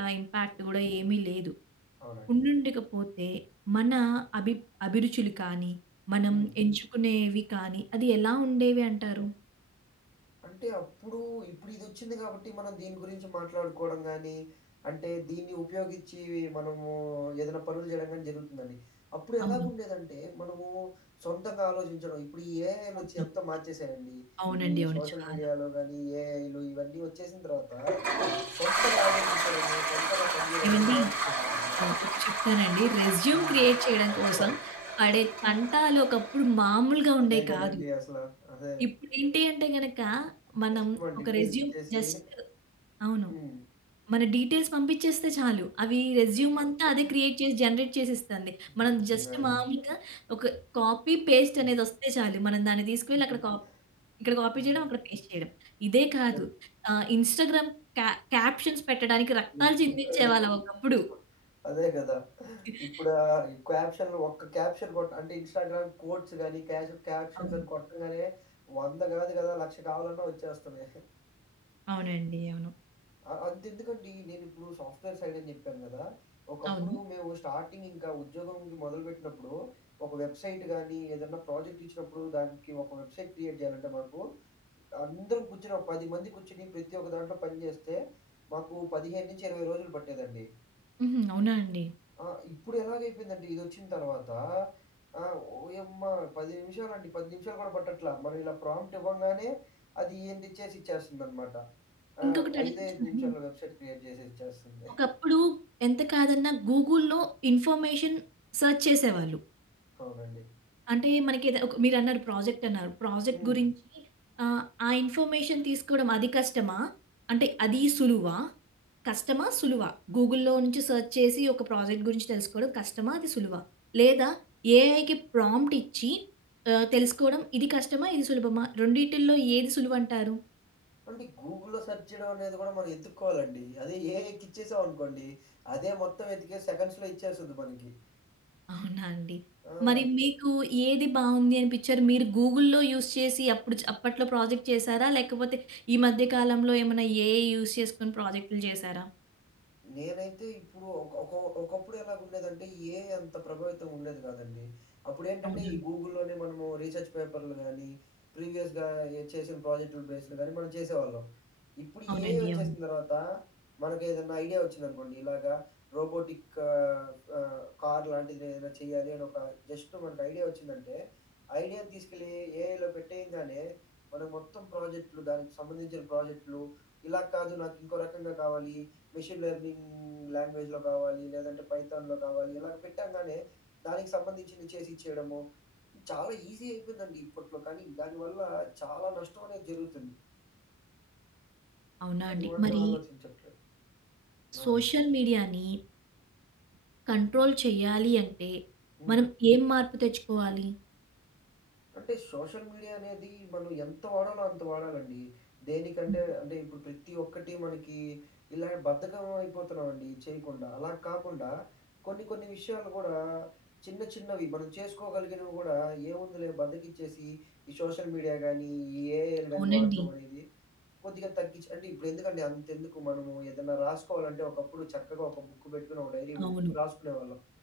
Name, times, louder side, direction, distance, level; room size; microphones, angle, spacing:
voice 1, 0.0-1.5 2.3-3.4 3.7-5.8 6.1-9.3 19.4-19.7 23.2-23.3 24.4-25.4 30.6-31.1 31.8-34.6 35.0-37.8 38.8-42.1 43.0-43.3 44.1-53.6 54.2-55.5 55.8-56.5 56.8-61.1 62.7-63.0 67.4-67.6 71.9-72.7 76.7-77.0 91.0-91.9 102.2-102.7 103.1-103.3 104.9-108.2 108.5-109.4 110.9-114.0 114.4-116.9 117.3-118.5 119.0-123.6 123.9-124.4 124.6-126.2 126.7-130.4 138.7-139.4 139.8-149.1 155.4-155.8 162.1-162.7 192.0-193.0 194.5-195.8 197.1-198.6 199.1-200.8 206.1-206.2 219.5-220.1 226.4-226.7, right 4 dB, 70° right, 0.7 m, -27 dB
voice 2, 2.0-2.3 6.3-6.5 10.4-14.5 14.8-18.9 19.1-20.9 21.2-24.3 24.6-28.0 28.5-31.9 33.3-33.6 34.1-34.6 35.0-35.2 37.2-38.8 40.7-42.2 43.2-43.7 47.0-47.1 48.7-49.6 53.1-53.4 54.5-54.9 56.3-56.4 59.5-59.7 60.1-60.3 61.6-68.4 68.7-71.0 72.0-72.1 73.2-76.2 76.5-79.7 80.0-84.3 84.9-88.1 88.5-90.5 92.2-94.7 95.1-99.6 100.0-101.7 102.2-104.9 110.0-110.5 113.3-113.7 131.1-138.0 139.6-140.1 149.8-154.7 155.0-158.0 158.3-161.3 161.8-163.4 163.8-165.6 165.9-171.1 171.5-173.7 174.1-176.7 177.0-178.9 179.1-183.4 183.8-185.5 186.1-190.2 192.3-193.2 193.4-193.5 194.5-194.8 199.0-199.2 201.9-208.2 208.5-211.7 212.0-213.5 213.8-220.4 221.0-227.4, left 1 dB, 20° left, 2.1 m, -37 dB
Toilet flush, 27.8-36.7, right 3 dB, 45° right, 3.9 m, -31 dB
10.5 x 5.5 x 2.3 m
head